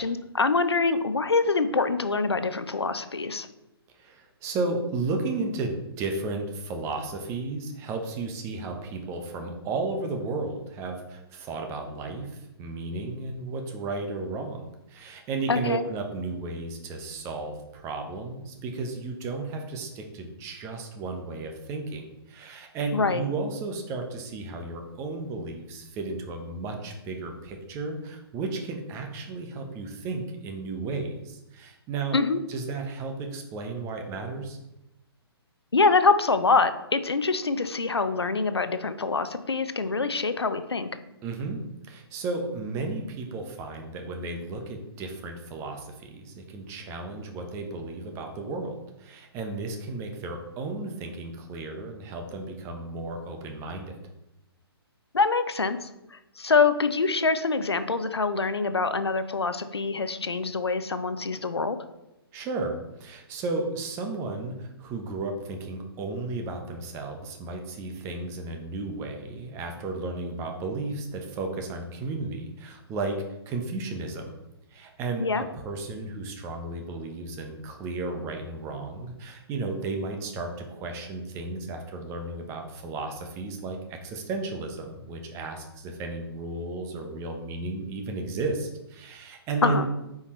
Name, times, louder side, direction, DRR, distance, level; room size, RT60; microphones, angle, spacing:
voice 1, 0.0-3.5 15.5-15.8 22.9-23.2 32.1-32.4 35.7-40.9 55.1-61.8 75.2-75.4 89.6-89.9, left 4 dB, 75° left, 11 dB, 0.6 m, -25 dB
voice 2, 4.0-32.2 32.5-34.6 41.2-54.0 62.3-73.1 73.5-74.4 74.7-89.9, right 3 dB, 20° right, 4 dB, 1.0 m, -34 dB
8.3 x 4.9 x 3.1 m, 0.93 s
figure-of-eight pair, 125°, 13 cm